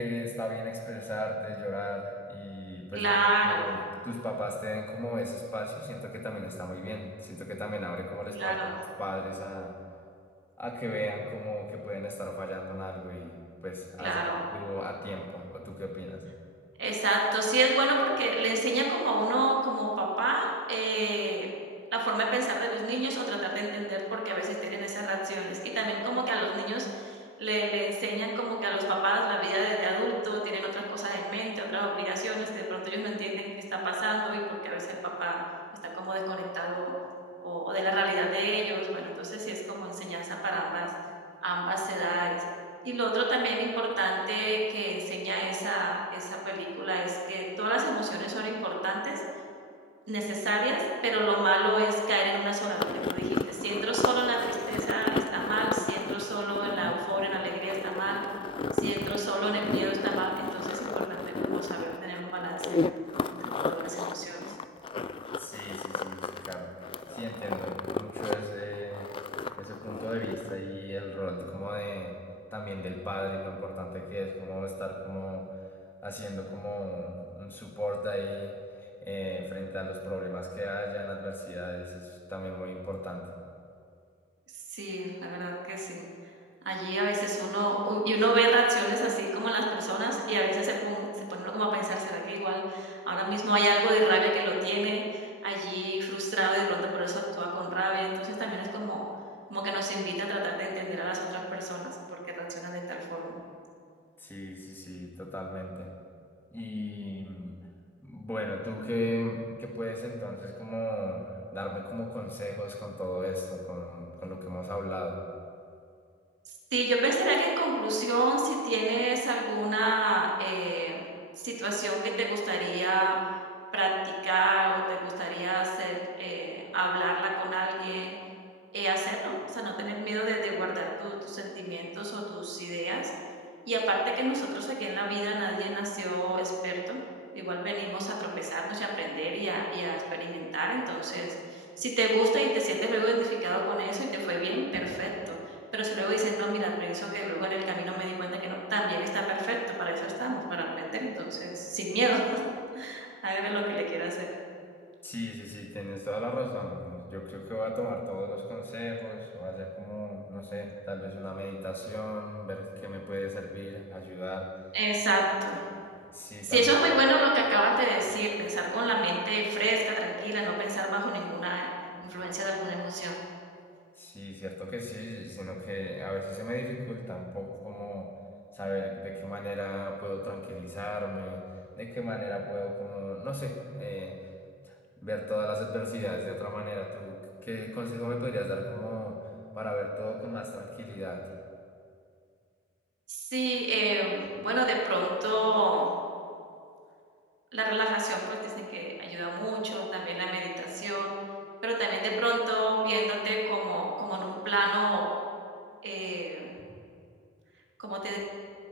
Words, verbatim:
está bien expresarte, llorar y pues que tus papás te den como ese espacio, siento que también está muy bien. Siento que también abre como el espacio a los padres a, a que vean como que pueden estar fallando en algo y pues hacerlo a tiempo. ¿O tú qué opinas? Exacto, sí es bueno porque le enseña como a uno, como papá, eh, la forma de pensar de los niños o tratar de entender por qué a veces tienen esas reacciones. Y también como que a los niños le, le enseñan como que a los papás la vida desde adulto, tienen otras cosas en mente, otras obligaciones, que de pronto ellos no entienden qué está pasando y porque a veces el papá está como desconectado o, o de la realidad de ellos. Bueno, entonces sí es como enseñanza para ambas, ambas edades. Y lo otro también importante que enseña esa, esa película es que todas las emociones son importantes, necesarias, pero lo malo es caer en una sola, lo que tú dijiste. Si entro solo en la tristeza está mal, si entro solo en la euforia, en la alegría está mal, si entro solo en el miedo está mal, entonces es importante como saber tener un balance entre todas las emociones. Sí, sí, sí, sí, claro. Sí, entiendo mucho ese, ese punto de vista y el rol como de también del padre, lo importante que es como estar como haciendo como un support ahí eh, frente a los problemas que hayan, adversidades, es también muy importante. Sí, la verdad que sí. Allí a veces uno, y uno ve reacciones así como en las personas y a veces se pone, se pone uno como a pensar, ¿será que igual ahora mismo hay algo de rabia que lo tiene allí frustrado y de pronto por eso actúa con rabia? Entonces también es como, como que nos invita a tratar de entender a las otras personas porque reaccionan de tal forma. Sí, sí, sí, totalmente. Y bueno, tú qué, qué puedes entonces como darme como consejos con todo esto, con, con lo que hemos hablado. Sí, yo pensaría que en conclusión, si tienes alguna eh, situación que te gustaría practicar o te gustaría hacer, eh, hablarla con alguien, eh, hacerlo, o sea, no tener miedo de, de guardar tu- tus sentimientos o tus ideas. Y aparte que nosotros aquí en la vida nadie nació experto, igual venimos a tropezarnos y a aprender y a, y a experimentar, entonces si te gusta y te sientes luego identificado con eso y te fue bien, perfecto. Pero si luego dices, no, mira, pienso que luego en el camino me di cuenta que no, también está perfecto, para eso estamos, para aprender, entonces, sin miedo, hágale lo que le quiera hacer. Sí, sí, sí, tienes toda la razón. Yo creo que voy a tomar todos los consejos, voy a hacer como, no sé, tal vez una meditación, ver qué me puede servir, ayudar. Exacto. Sí, Sí, eso es también. muy bueno lo que acabas de decir, pensar con la mente fresca, tranquila, no pensar bajo ninguna influencia de alguna emoción. Sí, cierto que sí, sino que a veces se me dificulta un poco como saber de qué manera puedo tranquilizarme, de qué manera puedo como, no sé, eh, ver todas las adversidades de otra manera. ¿Tú qué consejo me podrías dar como para ver todo con más tranquilidad? Sí, eh, bueno, de pronto la relajación pues dicen que ayuda mucho, también la meditación, pero también de pronto viéndote como, como en un plano, eh, como te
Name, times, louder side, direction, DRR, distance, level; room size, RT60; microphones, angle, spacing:
voice 1, 0.0-3.1 3.4-8.7 9.0-9.7 10.6-13.3 13.6-14.3 14.5-16.2 65.4-66.7 67.1-69.1 69.6-72.1 72.5-75.4 76.0-78.5 78.8-83.3 104.2-105.9 106.5-107.5 108.0-115.2 155.0-164.5 166.1-166.7 174.0-178.1 178.5-181.4 181.8-184.1 184.6-189.2 189.5-191.2, equal, 10° left, 0 dB, 1.8 m, -36 dB
voice 2, 2.9-3.7 8.3-8.7 14.0-14.4 16.8-21.5 21.9-33.5 33.8-35.4 35.9-36.9 37.4-40.9 41.4-42.4 42.8-49.2 50.1-58.2 58.7-62.8 63.3-64.5 84.7-86.0 86.6-99.0 99.5-103.4 116.7-121.1 121.4-123.2 123.7-128.1 128.7-133.1 133.7-137.0 137.3-152.4 152.7-154.3 164.7-165.6 166.4-171.7 172.0-173.2 193.1-195.9 197.5-201.1 201.6-205.1 205.8-206.5 207.8-208.2, right 2 dB, 80° right, 0 dB, 2.6 m, -29 dB
sound 1, 52.8-66.5 66.8-68.4 68.6-70.6, left 3 dB, 30° left, 0.3 m, -34 dB
19.0 x 8.8 x 5.9 m, 2.3 s
head